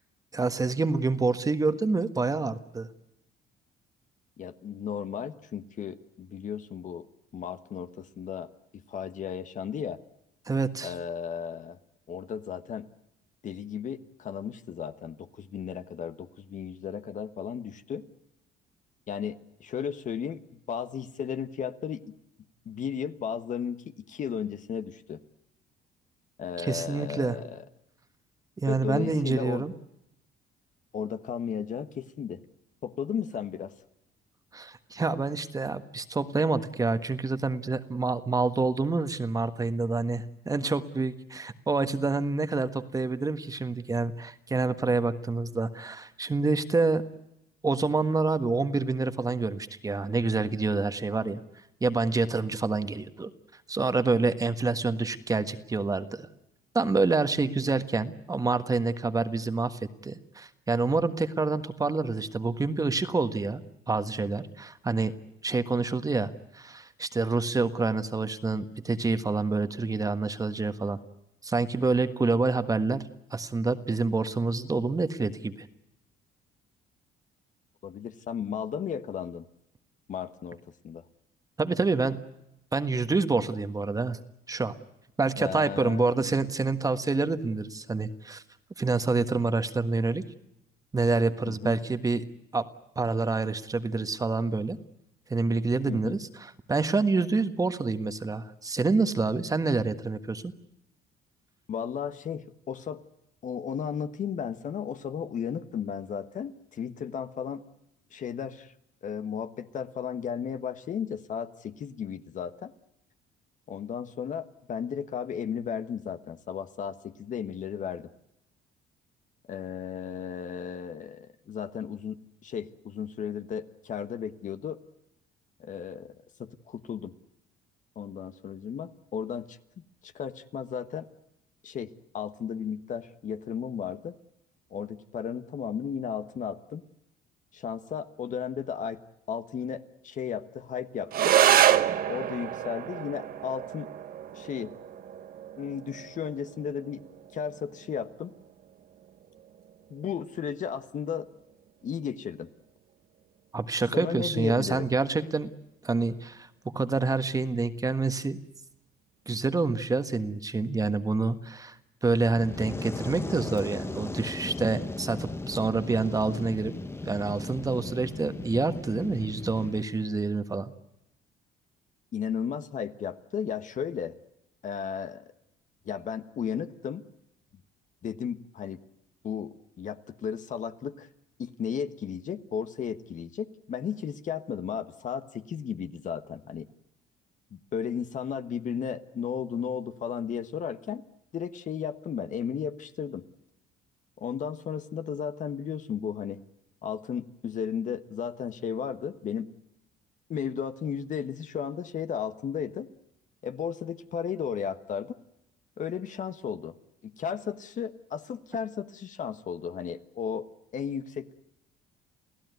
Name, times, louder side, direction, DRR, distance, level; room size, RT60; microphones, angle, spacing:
voice 1, 0.3-2.9 10.5-10.9 26.6-27.4 28.6-29.7 34.5-47.0 47.6-51.4 51.8-53.3 53.7-56.3 56.7-63.6 63.9-65.1 65.4-66.3 66.5-71.0 71.4-73.0 73.3-75.7 81.6-82.2 82.7-84.2 84.5-84.7 85.2-88.4 88.8-90.2 90.9-92.2 92.5-92.7 92.9-94.8 95.3-100.5 153.5-155.5 155.8-156.5 156.7-158.4 159.3-161.8 162.0-166.7 167.0-170.7, right 3 dB, 20° right, 10 dB, 1.5 m, -27 dB
voice 2, 4.4-7.1 7.3-10.0 10.8-11.8 12.1-12.9 13.4-18.0 19.1-20.4 20.7-22.0 22.6-25.2 26.4-27.6 28.7-29.6 30.9-32.4 32.8-33.7 77.8-79.5 80.1-80.6 80.8-81.0 85.4-86.4 91.4-91.8 95.9-96.2 101.7-103.0 103.4-107.6 108.1-108.7 109.0-112.7 113.7-118.1 119.5-124.8 125.6-126.1 126.4-127.1 127.9-131.1 131.6-134.2 134.7-136.8 137.5-139.0 139.3-141.4 142.1-143.9 144.3-144.7 145.6-147.0 147.3-148.3 149.9-151.3 151.8-152.5 153.9-154.9 172.1-174.1 174.6-175.2 175.8-177.0 178.0-178.8 179.2-181.1 181.4-186.7 187.5-191.0 191.3-193.2 194.2-196.4 196.8-199.5 200.3-202.9 203.4-205.1 205.8-206.7 207.0-210.5 210.7-211.3, left 7 dB, 50° left, 11 dB, 1.3 m, -34 dB
sound 1, 141.1-150.1, right 10 dB, 60° right, 1.3 m, -28 dB
Fire, 162.2-169.8, left 2 dB, 15° left, 1.1 m, -37 dB
29.0 x 16.5 x 9.4 m, 0.85 s
cardioid pair, 110°, 17 cm